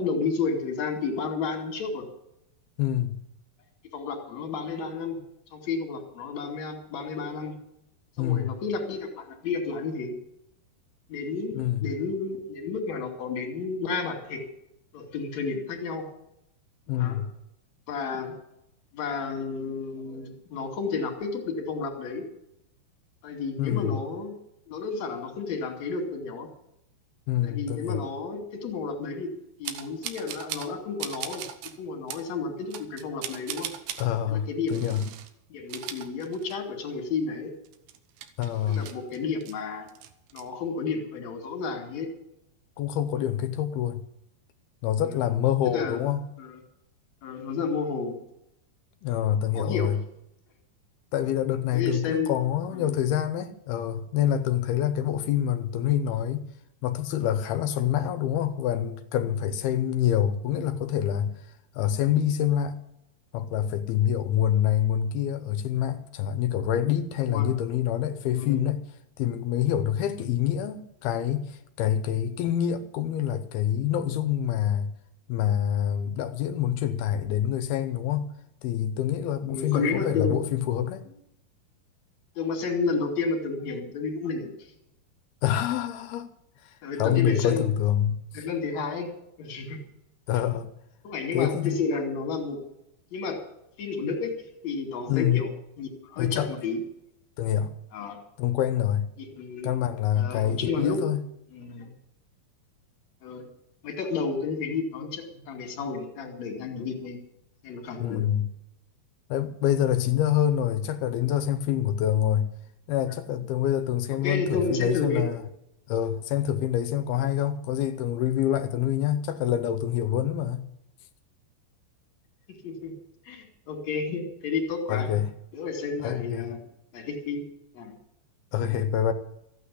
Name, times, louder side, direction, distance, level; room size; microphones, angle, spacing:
voice 1, 0.0-2.1 3.9-5.2 5.5-7.6 8.2-10.1 11.1-14.4 14.9-16.1 17.0-17.2 17.9-18.4 18.9-22.2 23.2-24.3 24.7-26.5 27.4-29.3 29.6-31.4 31.8-33.7 34.3-35.1 35.5-37.5 38.7-39.9 40.3-42.1 45.1-45.2 45.6-46.0 46.4-46.6 47.2-48.2 49.5-49.9 51.7-52.4 52.7-53.0 67.3-67.5 68.3-68.6 79.5-80.4 82.4-84.5 86.8-87.7 88.3-89.1 89.4-89.8 91.0-92.6 93.1-93.4 93.8-94.3 94.6-95.5 95.8-96.8 97.9-98.2 99.2-99.7 100.1-101.0 101.5-101.9 103.2-103.4 103.8-107.2 107.6-108.2 114.2-115.2 117.1-117.3 122.6-122.9 123.2-125.1 125.5-126.6 126.9-127.4 127.7-127.9 128.7-128.8, left 4 dB, 50° left, 3.3 m, -31 dB
voice 2, 2.8-3.2 8.2-8.5 11.5-11.9 16.9-17.3 23.6-24.0 27.3-28.0 34.0-35.1 38.4-38.9 42.8-44.0 44.8-46.2 49.0-50.0 51.1-56.4 56.8-61.3 61.7-62.8 63.3-68.8 69.2-74.9 75.3-78.3 78.6-81.1 85.4-86.3 86.6-86.7 87.0-88.4 90.3-90.7 91.3-91.8 95.1-95.4 96.2-96.5 97.4-97.7 98.4-99.1 99.6-101.2 108.0-108.5 109.3-112.5 112.9-115.4 115.9-120.7 124.9-125.3 126.0-126.6 128.5-129.1, left 10 dB, 75° left, 2.7 m, -26 dB
sound 1, 29.6-30.7 31.0-31.7 32.1-32.3 32.7-34.1 34.7-35.3 35.6-36.8 37.1-37.2 37.6-39.5 39.9-40.4, right 10 dB, 85° right, 3.1 m, -38 dB
14.0 x 9.2 x 8.3 m
omnidirectional pair, 4.6 m